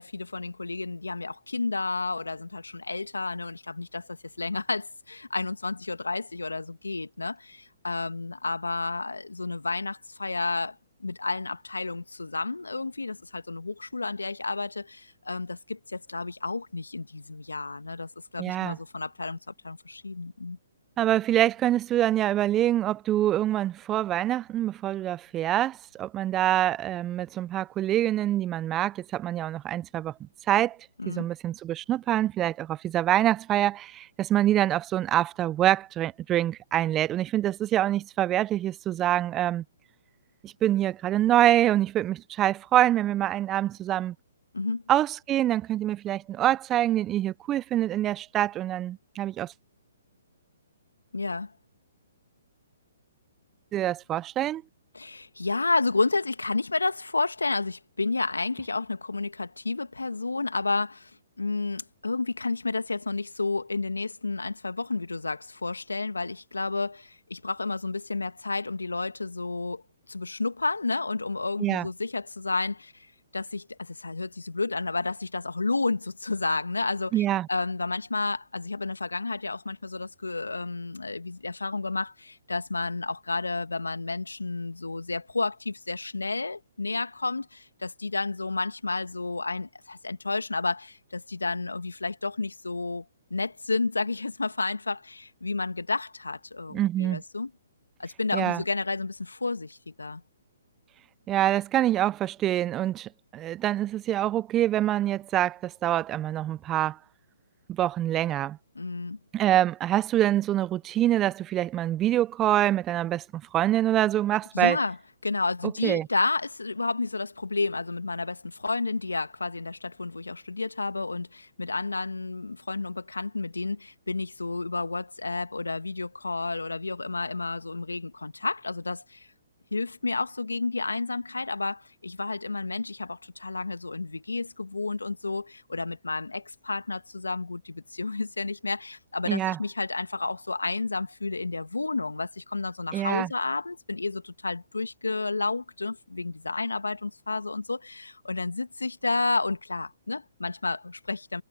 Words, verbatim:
viele von den Kolleginnen, die haben ja auch Kinder oder sind halt schon älter, ne? Und ich glaube nicht, dass das jetzt länger als einundzwanzig Uhr dreißig oder so geht, ne? Ähm, aber so eine Weihnachtsfeier mit allen Abteilungen zusammen irgendwie, das ist halt so eine Hochschule, an der ich arbeite, ähm, das gibt's jetzt, glaube ich, auch nicht in diesem Jahr, ne? Das ist, glaube ich, immer Ja. so von Abteilung zu Abteilung verschieden. Mhm. Aber vielleicht könntest du dann ja überlegen, ob du irgendwann vor Weihnachten, bevor du da fährst ob man da, ähm, mit so 'n paar Kolleginnen, die man mag jetzt hat man ja auch noch ein, zwei Wochen Zeit, die so 'n Mhm. bisschen zu beschnuppern, vielleicht auch auf dieser Weihnachtsfeier, dass man die dann auf so 'n After-Work-Dri Drink einlädt. Und ich finde, das ist ja auch nichts Verwerfliches zu sagen, ähm: „Ich bin hier grade neu und ich würde mich total freuen, wenn wir mal einen Abend zusammen Mhm. ausgehen. Dann könnt ihr mir vielleicht 'n Ort zeigen, den ihr hier cool findet in der Stadt.“ Und dann habe ich auch s Ja. Dir das vorstellen? Ja, also grundsätzlich kann ich mir das vorstellen. Also, ich bin ja eigentlich auch 'ne kommunikative Person, aber, hm, irgendwie kann ich mir das jetzt noch nicht so in den nächsten ein, zwei Wochen, wie du sagst, vorstellen, weil ich glaube, ich brauche immer so 'n bisschen mehr Zeit, um die Leute so zu beschnuppern, ne, und um irgendwie Ja. so sicher zu sein, dass sich d also, es halt hört sich so blöd an, aber dass sich das auch lohnt sozusagen, ne? Also, Ja. ähm, weil manchmal also, ich habe in der Vergangenheit ja auch manchmal so das ge ähm, äh, wie die Erfahrung gemacht, dass man auch grade, wenn man Menschen so sehr proaktiv, sehr schnell näherkommt, dass die dann so manchmal so einen was heißt enttäuschen, aber dass die dann irgendwie vielleicht doch nicht so nett sind, sage ich jetzt mal vereinfacht, wie man gedacht hat irgendwie, Mhm. weißt du? Also, ich bin da irgendwie Ja. so generell so 'n bisschen vorsichtiger. Ja, das kann ich auch verstehen. Und, äh, dann ist es ja auch okay, wenn man jetzt sagt, das dauert einmal noch 'n paar Wochen länger. Mhm. Ähm, hast du denn so 'ne Routine, dass du vielleicht mal 'n Videocall mit deiner besten Freundin oder so machst? Weil Ja, genau. Also, die okay. da ist überhaupt nicht so das Problem. Also, mit meiner besten Freundin, die ja quasi in der Stadt wohnt, wo ich auch studiert habe und mit anderen Freunden und Bekannten, mit denen bin ich so über WhatsApp oder Videocall oder wie auch immer immer so im regen Kontakt. Also, das hilft mir auch so gegen die Einsamkeit, aber ich war halt immer 'n Mensch ich habe auch total lange so in WGs gewohnt und so oder mit meinem Ex-Partner zusammen. Gut, die Beziehung ist ja nicht mehr, aber dass ich Ja. mich halt einfach auch so einsam fühle in der Wohnung. Weißt du, ich komme dann so nach Ja. Hause abends, bin eh so total durchgelaugt, ne, wegen dieser Einarbeitungsphase und so. Und dann sitze ich da und klar, ne, manchmal spreche ich dann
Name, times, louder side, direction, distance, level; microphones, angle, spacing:
voice 1, 0.0-10.8 11.0-20.6 31.0-31.3 44.5-44.8 51.1-51.5 54.9-61.1 61.4-69.8 70.1-73.1 73.3-93.0 93.3-97.5 98.0-100.2 108.8-109.2 114.5-115.0 115.2-129.3 129.7-151.4, left 3 dB, 85° left, 1.9 m, -31 dB
voice 2, 18.4-18.8 21.0-30.1 30.5-30.8 31.1-39.6 40.4-44.1 44.9-49.5 53.7-54.6 71.6-71.9 77.1-77.5 96.7-97.2 98.3-98.6 101.3-107.0 107.7-108.6 109.3-114.8 115.8-116.1 139.3-139.6 142.9-143.3, right 13 dB, 20° right, 0.7 m, -25 dB
figure-of-eight pair, 130°, 0 cm